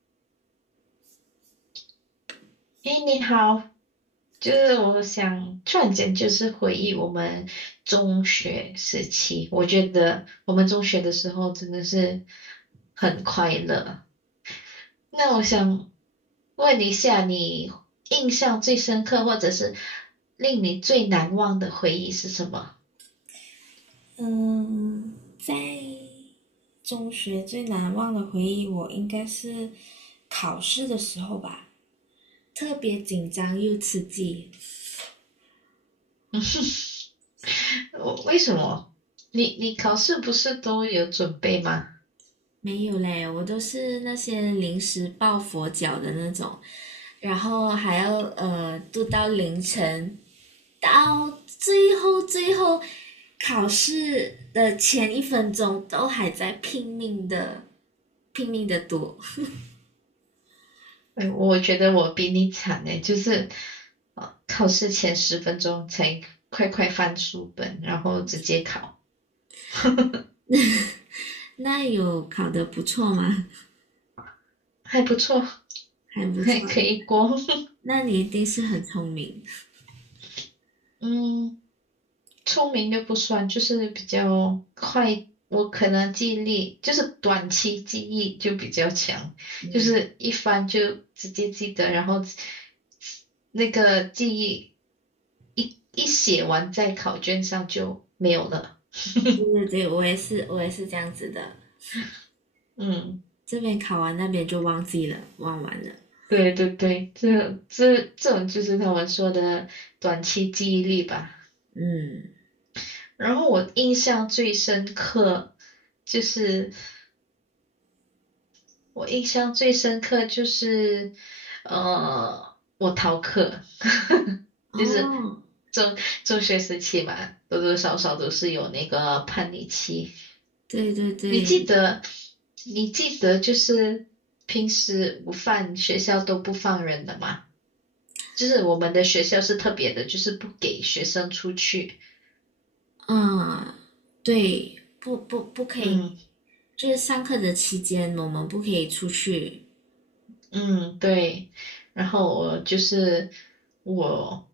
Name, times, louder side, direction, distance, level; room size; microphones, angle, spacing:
voice 1, 2.8-3.6 4.4-12.6 13.0-14.0 14.4-14.8 15.1-15.8 16.6-17.8 18.1-20.0 20.4-22.7 36.3-37.0 37.4-38.8 39.3-41.9 61.2-63.8 64.5-68.8 69.7-69.9 74.2-74.3 74.8-75.5 76.4-77.6 80.2-80.4 81.0-81.5 82.5-85.2 85.5-92.7 93.0-93.2 93.5-94.6 96.0-97.9 98.2-98.6 98.9-99.4 101.9-102.2 102.8-103.2 106.3-111.3 112.7-115.7 116.1-117.0 119.0-122.4 122.8-124.3 124.8-125.0 125.7-127.2 127.5-130.3 131.3-132.3 132.7-134.0 134.5-137.4 138.3-141.8 145.8-146.1 150.5-153.4 153.9-154.4, right 1 dB, 70° right, 1.2 m, -23 dB
voice 2, 23.3-23.7 24.2-26.2 26.8-31.6 32.6-35.1 42.6-50.2 50.8-57.7 58.3-59.7 60.8-60.9 69.5-69.9 70.5-73.6 76.1-76.8 77.9-79.6 89.6-89.9 99.4-102.0 103.5-106.3 111.8-112.3 124.7-125.3 130.7-131.6 138.2-138.4 143.1-143.8 144.2-146.0 146.8-149.6, right 2 dB, 35° right, 0.4 m, -26 dB
5.4 x 2.2 x 3.3 m
head